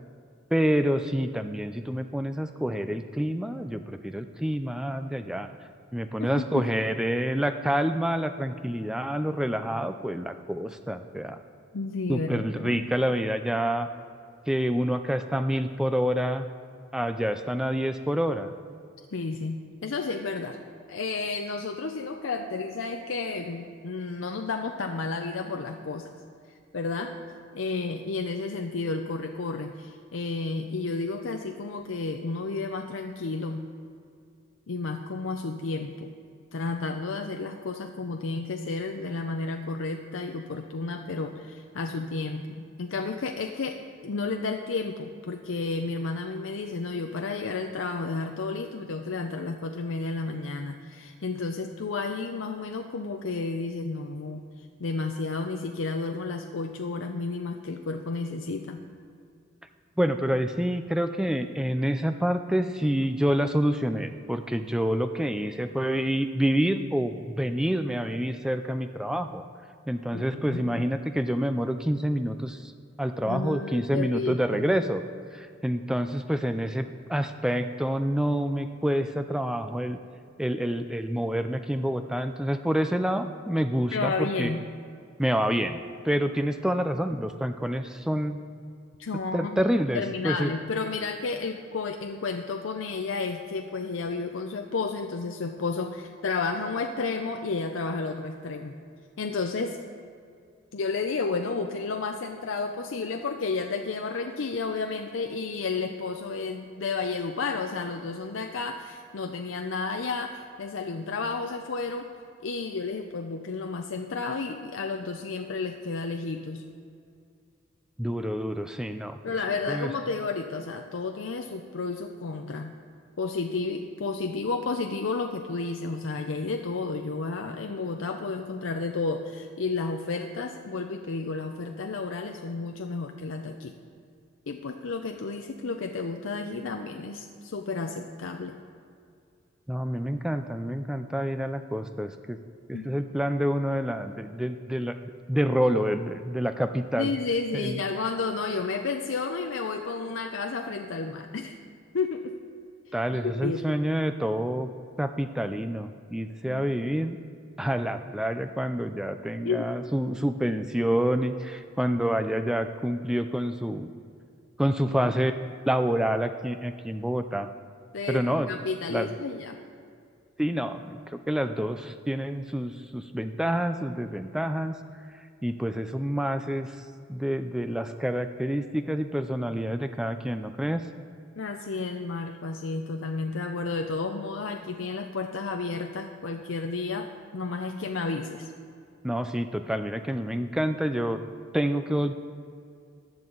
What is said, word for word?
Pero sí, también si tú me pones a escoger el clima, yo prefiero el clima de allá. Si me pones a escoger eh, la calma, la tranquilidad, lo relajado, pues la costa, o sea, Sí, súper ¿verdad? rica la vida allá, que uno acá está a mil por hora, allá están a diez por hora. Sí, sí, eso sí es verdad. Eh, nosotros sí nos caracteriza es que mm, no nos damos tan mala vida por las cosas, ¿verdad? Eh, y en ese sentido, el corre-corre. Eh, y yo digo que así como que uno vive más tranquilo y más como a su tiempo, tratando de hacer las cosas como tienen que ser, de la manera correcta y oportuna, pero a su tiempo. En cambio, es que, es que no les da el tiempo, porque mi hermana a mí me dice, no, yo para llegar al trabajo, dejar todo listo, me tengo que levantar a las cuatro y media de la mañana. Entonces tú ahí más o menos como que dices, no, no, demasiado, ni siquiera duermo las ocho horas mínimas que el cuerpo necesita. Bueno, pero ahí sí creo que en esa parte sí yo la solucioné, porque yo lo que hice fue vi- vivir o venirme a vivir cerca a mi trabajo. Entonces, pues imagínate que yo me demoro quince minutos al trabajo, Ah, quince qué minutos de bien. regreso. Entonces, pues en ese aspecto no me cuesta trabajo el, el, el, el moverme aquí en Bogotá. Entonces, por ese lado me Te gusta va porque bien. me va bien. Pero tienes toda la razón, los trancones son ter- Son terribles. Pues interminables, eh, pero mira que el, co- el cuento con ella es que pues ella vive con su esposo, entonces su esposo trabaja en un extremo y ella trabaja al otro extremo. Entonces yo le dije, bueno, busquen lo más centrado posible porque ella es de aquí de Barranquilla, obviamente, y el esposo es de Valledupar, o sea, los dos son de acá, no tenían nada allá, les salió un trabajo, se fueron, y yo le dije, pues busquen lo más centrado y a los dos siempre les queda lejitos. duro, duro, sí, no, Pero la pues verdad, como te eso. digo ahorita, o sea, todo tiene sus pros y sus contras. Positivo, positivo, positivo lo que tú dices, o sea, ya hay de todo. Yo ah, en Bogotá puedo encontrar de todo. Y las ofertas, vuelvo y te digo, las ofertas laborales son mucho mejor que las de aquí. Y pues lo que tú dices, que lo que te gusta de aquí también es súper aceptable. No, a mí me encanta, a mí me encanta ir a la costa, es que este es el plan de uno de la, de, de, de la, de Rolo, de, de- de la capital. Sí, sí, sí, ya Eh, cuando no, yo me pensiono y me voy con una casa frente al mar. tal, ese es el Sí, sueño de todo capitalino, irse a vivir a la playa cuando ya tenga su, su pensión y cuando haya ya cumplido con su, con su fase laboral aquí, aquí en Bogotá. Pero te no, las, capitalizas y ya. sí, no, creo que las dos tienen sus, sus ventajas, sus desventajas, y pues eso más es de, de las características y personalidades de cada quien, ¿no crees? Así es, Marco, así es, totalmente de acuerdo. De todos modos, aquí tienen las puertas abiertas cualquier día, nomás es que me avises. No, sí, total, mira que a mí me encanta, yo tengo que volver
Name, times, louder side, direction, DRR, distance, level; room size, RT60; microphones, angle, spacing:
voice 1, 0.5-5.5 5.9-11.4 12.1-13.9 14.5-16.5 16.9-18.5 60.0-69.4 69.9-72.7 73.0-75.0 75.3-76.8 77.1-80.0 80.4-84.5 85.2-88.4 89.3-90.5 118.0-119.2 119.7-119.9 139.7-142.4 142.7-145.0 145.3-147.1 147.5-147.8 152.9-154.7 155.0-157.2 157.6-163.9 164.6-165.3 165.7-167.5 168.1-168.5 168.9-169.1 170.4-174.8 175.4-176.7 177.1-180.8 189.0-191.2 191.5-192.1, equal, 5° right, 8 dB, 0.3 m, -27 dB
voice 2, 6.2-6.6 11.7-12.9 19.1-20.6 20.9-26.1 26.5-27.1 27.5-33.6 34.7-36.1 36.5-58.8 70.1-71.0 73.2-74.8 83.9-84.6 89.0-89.6 89.9-98.8 99.2-99.8 100.7-112.1 112.4-116.6 119.2-122.8 123.2-133.7 134.5-138.6 142.7-143.0 147.0-151.6 151.9-152.3 153.2-153.7 156.5-156.6 159.4-159.6 164.9-165.1 167.9-169.6 181.4-188.5, left 4 dB, 75° left, 4 dB, 0.6 m, -32 dB
14.5 x 9.7 x 3.9 m, 2.3 s
head